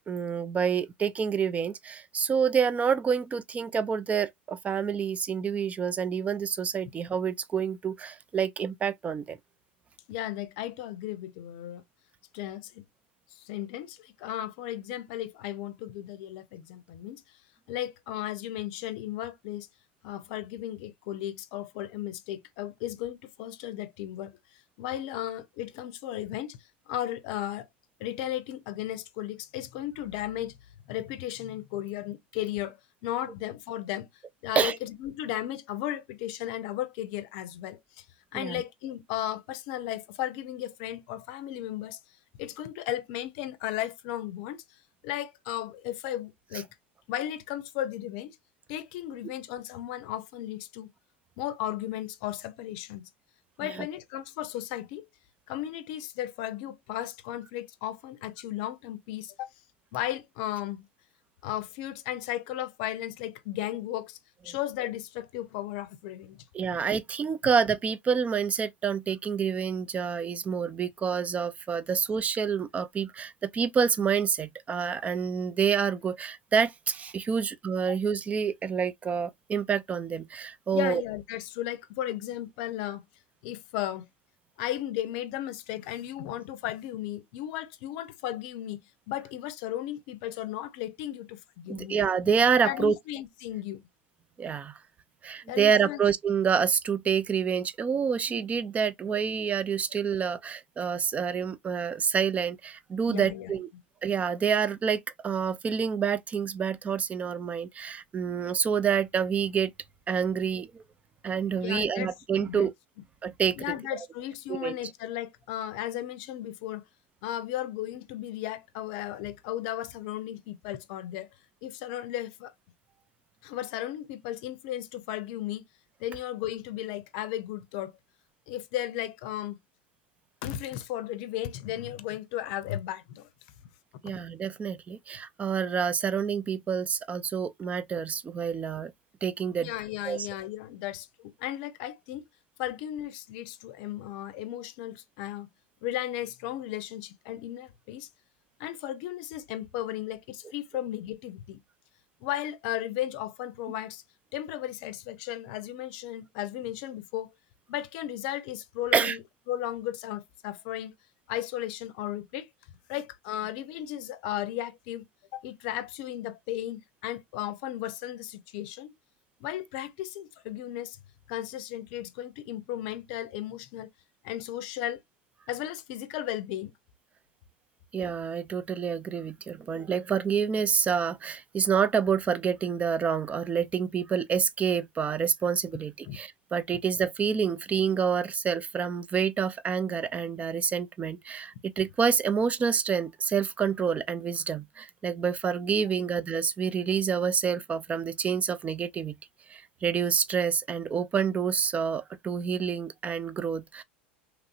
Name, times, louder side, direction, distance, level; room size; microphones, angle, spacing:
voice 1, 0.1-9.4 34.6-34.8 38.3-38.6 53.6-53.9 66.5-81.0 91.7-92.9 94.4-94.8 95.2-103.7 104.0-109.7 110.1-110.8 111.2-112.7 113.2-113.6 114.5-114.8 134.0-138.9 139.2-139.7 140.1-140.3 158.9-159.2 177.9-199.2 199.5-203.8, right 7 dB, 25° right, 0.5 m, -28 dB
voice 2, 10.1-11.8 12.3-12.8 13.3-17.4 17.7-19.7 20.0-24.4 24.8-27.7 28.0-30.6 30.9-32.8 33.0-34.1 34.4-38.0 38.3-42.0 42.4-44.6 45.0-46.7 47.1-48.4 48.7-50.9 51.4-53.1 53.6-55.1 55.5-59.5 59.9-60.9 61.4-64.2 64.4-66.8 77.9-78.0 80.7-83.0 83.4-84.1 84.6-88.8 89.1-92.0 92.6-93.8 95.5-96.0 103.1-103.5 111.6-112.1 112.4-112.7 113.6-116.8 117.2-121.3 121.6-122.5 123.4-125.6 126.0-128.0 128.5-129.6 130.4-133.3 134.0-134.2 139.6-142.2 142.6-145.5 145.8-148.1 148.6-151.6 152.2-154.0 154.3-157.3 157.7-159.2 159.5-160.9 161.3-162.5 162.9-165.1 165.3-168.9 169.4-171.0 171.3-173.9 174.2-175.0 175.5-176.7 186.0-186.2, left 13 dB, 60° left, 0.6 m, -35 dB
3.1 x 2.6 x 2.4 m
hypercardioid pair, 90°, 6 cm